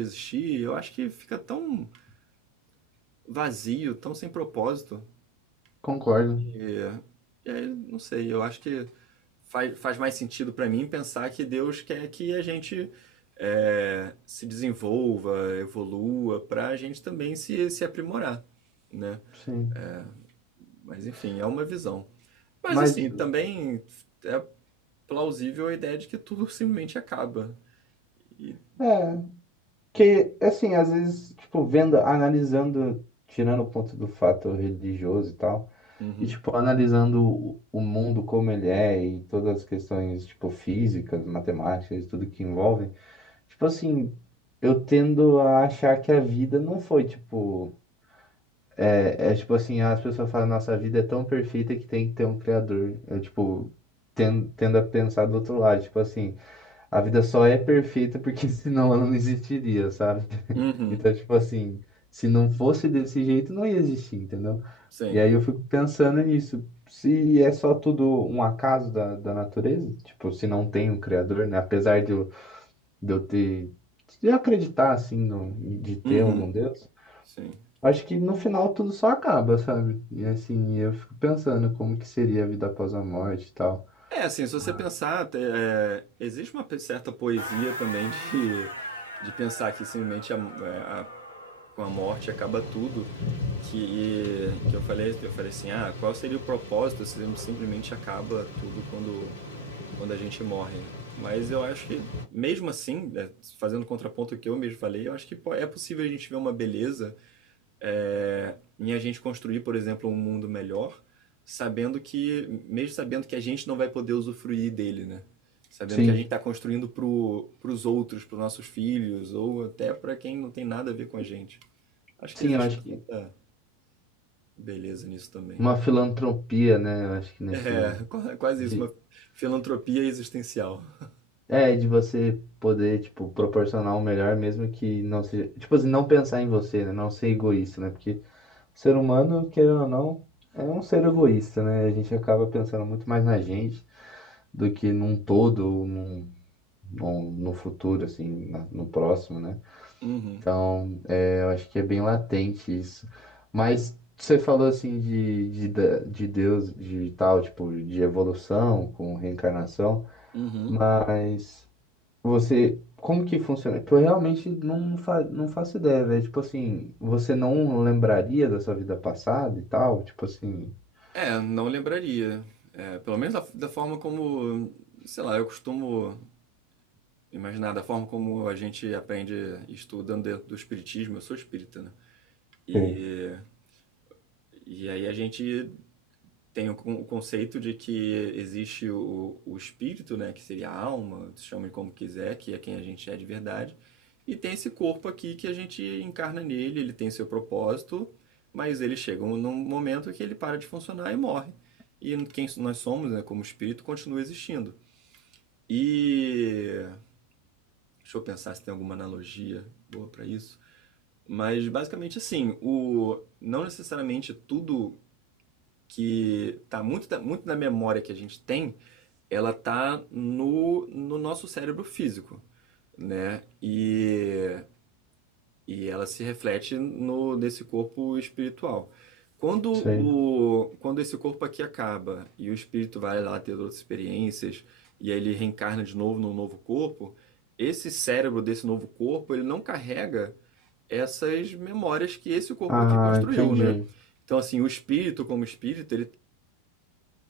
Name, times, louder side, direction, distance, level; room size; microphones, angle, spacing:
voice 1, 0.0-1.9 3.3-5.0 6.4-7.0 7.5-8.9 9.5-13.1 13.4-18.4 18.9-19.2 19.7-20.2 20.8-22.0 22.6-23.8 24.2-24.4 25.1-27.5 28.4-28.6 36.0-36.3 60.5-61.0 64.9-65.2 76.0-76.5 77.4-77.6 84.1-88.9 89.2-91.1 91.8-93.1 93.6-99.3 100.0-100.9 101.2-107.1 107.8-111.0 111.5-115.2 115.8-121.6 122.2-122.7 123.1-123.3 124.6-125.6 127.5-128.9 129.1-131.1 150.0-150.4 160.3-160.8 171.1-174.7 175.0-176.3 177.3-181.9 182.7-183.5 184.7-185.8 186.5-193.7 194.3-198.1 198.5-201.5 202.0-204.7 205.7-207.0 208.1-210.5 211.3-215.0 215.9-219.0 219.3-222.4 223.0-224.6 225.7-237.1 237.6-240.3 240.9-243.7 244.3-246.1, right 9 dB, 35° right, 0.7 m, -30 dB
voice 2, 5.9-6.5 19.3-19.9 21.1-21.3 22.7-23.2 28.8-29.4 29.9-33.0 33.3-35.6 35.9-43.3 43.6-44.1 44.6-47.7 48.8-53.7 54.2-60.6 61.0-61.8 62.1-64.8 65.1-72.6 73.0-73.7 74.2-76.7 77.0-77.2 77.8-83.8 84.6-84.8 115.9-116.2 122.3-123.0 125.6-127.9 128.7-128.8 131.5-138.2 138.8-140.2 140.5-146.4 146.9-149.9 150.4-160.3 160.7-161.6 162.2-170.7 182.7-182.9 229.8-230.1 242.7-243.8, left 1 dB, 10° left, 1.1 m, -24 dB
sound 1, 87.4-91.8, equal, 80° left, 1.5 m, -37 dB
Thunder / Rain, 91.8-102.2, left 3 dB, 60° left, 2.7 m, -35 dB
3.9 x 2.9 x 3.7 m
figure-of-eight pair, 90°, 0 cm